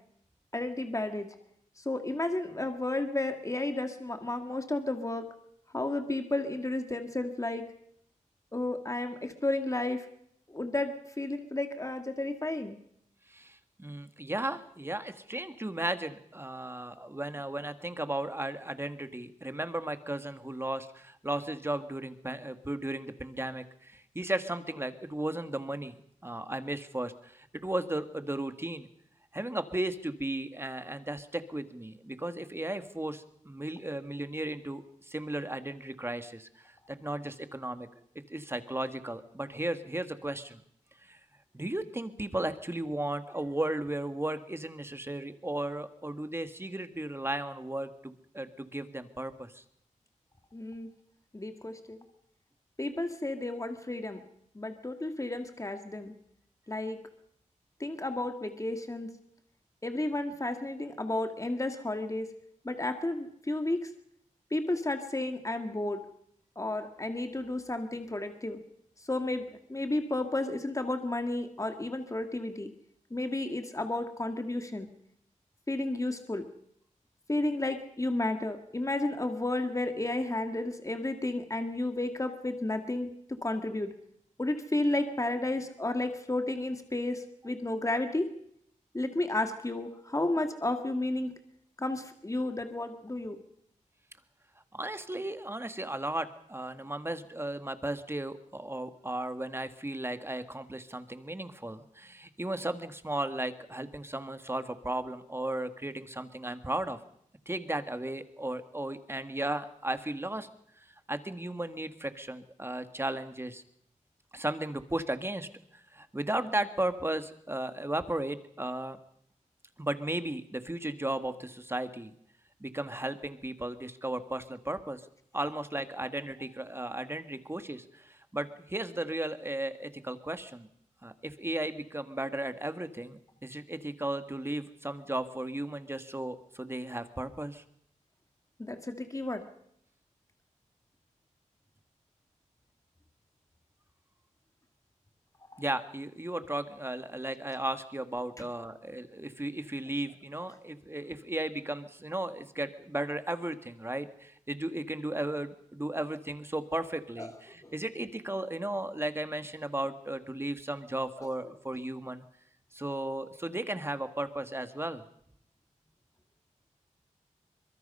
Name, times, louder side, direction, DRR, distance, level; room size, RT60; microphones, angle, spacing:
voice 1, 0.5-1.3 1.8-5.2 5.7-7.6 8.5-10.1 10.5-12.8 50.5-50.9 51.3-52.0 52.8-54.2 54.6-56.1 56.7-57.0 57.8-59.1 59.8-62.3 62.6-63.9 64.5-66.0 66.6-68.6 69.0-72.7 73.1-74.9 75.7-76.4 77.3-83.9 84.4-88.3 88.9-91.3 91.8-93.4 138.6-139.4 145.5-145.6 157.2-157.3 157.6-157.7 161.2-161.3, left 2 dB, 25° left, 6 dB, 2.0 m, -32 dB
voice 2, 13.3-28.9 29.3-37.9 38.3-40.6 41.0-41.2 41.5-49.6 94.7-107.0 107.5-110.5 110.8-113.6 114.3-119.0 119.8-122.1 122.6-125.1 125.3-130.7 131.0-137.6 145.6-162.2 162.7-165.1, right 1 dB, 20° right, 9 dB, 1.8 m, -35 dB
24.0 x 22.5 x 5.5 m, 0.71 s
wide cardioid pair, 60°, 13 cm